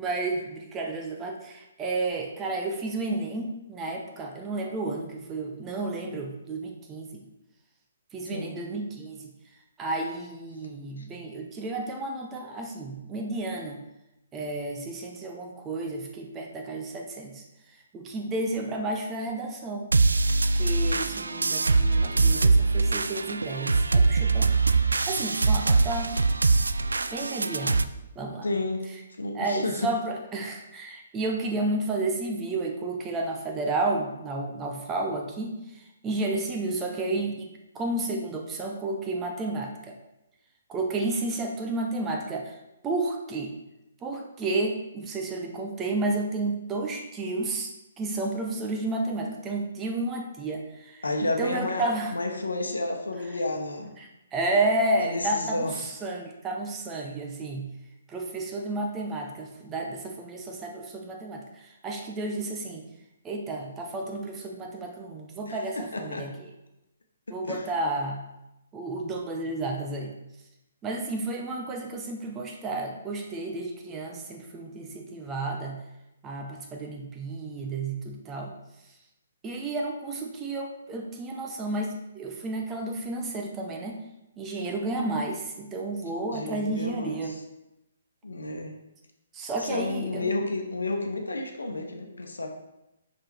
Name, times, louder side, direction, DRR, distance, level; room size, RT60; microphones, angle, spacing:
voice 1, 0.0-7.2 8.1-9.3 9.8-13.8 14.3-17.4 17.9-19.9 20.5-24.5 25.1-26.2 27.1-27.9 28.2-28.5 29.3-37.5 37.7-39.9 40.7-42.5 42.8-43.5 44.0-51.0 51.4-52.1 54.0-57.7 58.1-61.4 61.8-62.8 63.2-66.3 67.3-68.2 68.7-70.1 70.8-75.8 76.2-78.5 79.4-84.0 84.4-87.3 89.3-90.3, right 2 dB, 15° right, 1 dB, 0.8 m, -31 dB
sound 1, 19.9-27.8, right 3 dB, 70° right, 0.3 m, -23 dB
voice 2, 28.4-28.9 29.2-29.9 51.0-53.9 55.0-55.8 65.5-66.3 67.3-67.6 86.3-87.4 88.2-88.7 89.6-92.5, left 2 dB, 70° left, 3 dB, 1.1 m, -31 dB
5.8 x 5.1 x 4.4 m, 0.91 s
figure-of-eight pair, 130°, 0 cm